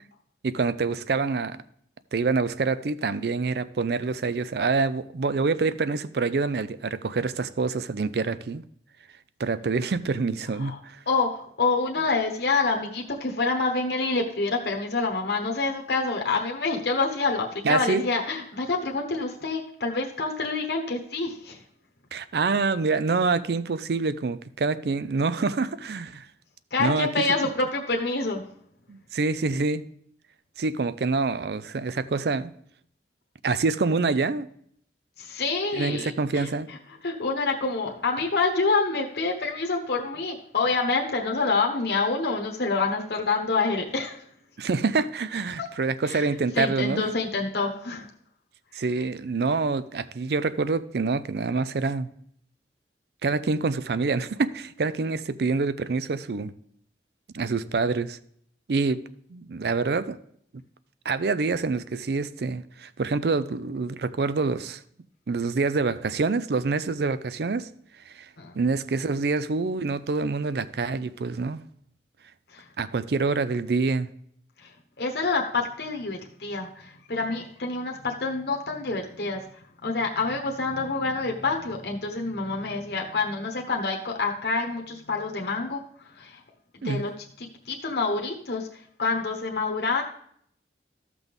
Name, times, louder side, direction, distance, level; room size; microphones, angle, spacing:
voice 1, 0.4-1.6 2.1-8.6 9.4-11.0 17.6-18.0 22.1-26.3 26.8-27.2 28.9-29.8 30.6-32.5 33.4-34.5 35.7-36.7 44.6-47.0 48.7-52.1 53.2-56.5 57.3-58.2 58.7-59.0 59.3-60.2 61.0-64.8 65.3-67.7 68.1-68.3 68.6-71.6 72.8-74.1 86.8-87.0, right 4 dB, 60° right, 0.4 m, -26 dB
voice 2, 11.1-21.6 26.7-28.5 35.2-36.5 37.0-44.2 45.6-45.7 46.1-46.3 46.5-48.1 68.4-68.5 72.5-72.6 75.0-79.4 79.8-85.8 86.2-86.4 86.8-88.7 89.0-90.0, left 3 dB, 65° left, 1.1 m, -27 dB
14.0 x 6.0 x 3.5 m
head